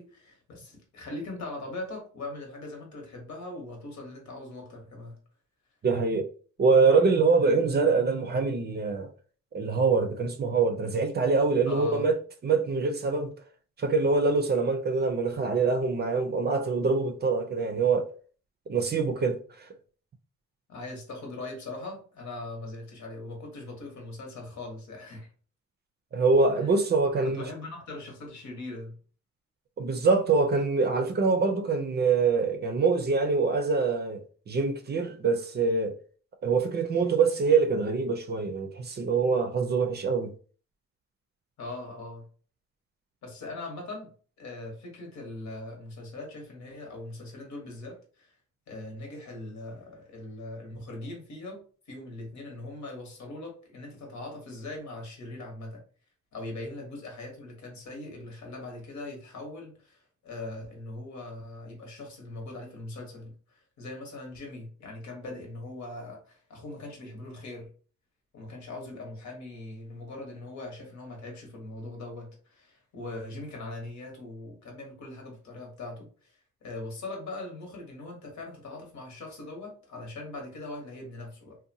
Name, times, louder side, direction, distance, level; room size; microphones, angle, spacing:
voice 1, 0.0-5.2 11.7-12.1 20.7-25.3 27.2-28.9 41.6-42.3 43.2-44.1 44.4-48.3 48.7-55.8 56.3-67.7 68.3-76.3 76.6-81.6, left 2 dB, 70° left, 1.2 m, -41 dB
voice 2, 5.8-6.3 6.6-9.1 9.5-12.1 12.4-13.3 13.8-18.1 18.7-19.7 26.1-27.4 29.8-34.2 34.5-35.9 36.4-40.3, right 4 dB, 35° right, 0.5 m, -24 dB
2.6 x 2.2 x 2.6 m
cardioid pair, 90°, 30 cm